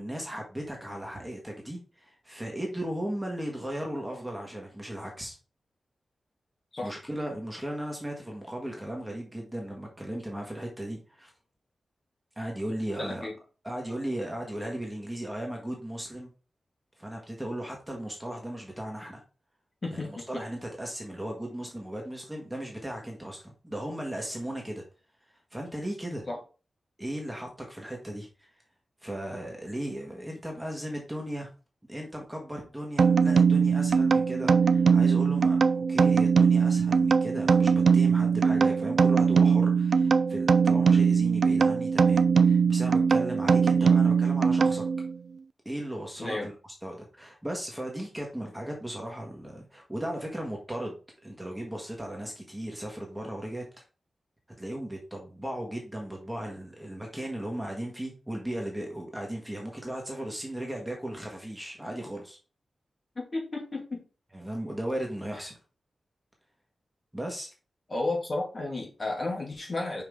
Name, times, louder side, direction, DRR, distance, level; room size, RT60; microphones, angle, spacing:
voice 1, 0.0-5.4 6.8-11.3 12.3-13.3 13.6-16.3 17.0-19.2 19.9-20.0 20.3-24.8 25.5-26.2 27.0-28.5 29.0-31.5 31.9-44.8 45.6-46.5 46.8-53.6 54.6-62.4 64.3-65.5 67.1-67.5, right 1 dB, 5° right, 0 dB, 1.6 m, -36 dB
voice 2, 13.0-13.3 19.8-20.4 26.3-26.4 43.8-44.0 46.2-46.5 63.2-64.0 67.9-70.0, left 2 dB, 35° left, -1 dB, 2.1 m, -33 dB
sound 1, 33.0-45.2, right 6 dB, 65° right, 0.4 m, -21 dB
5.8 x 4.8 x 3.6 m, 0.35 s
wide cardioid pair, 125°, 0 cm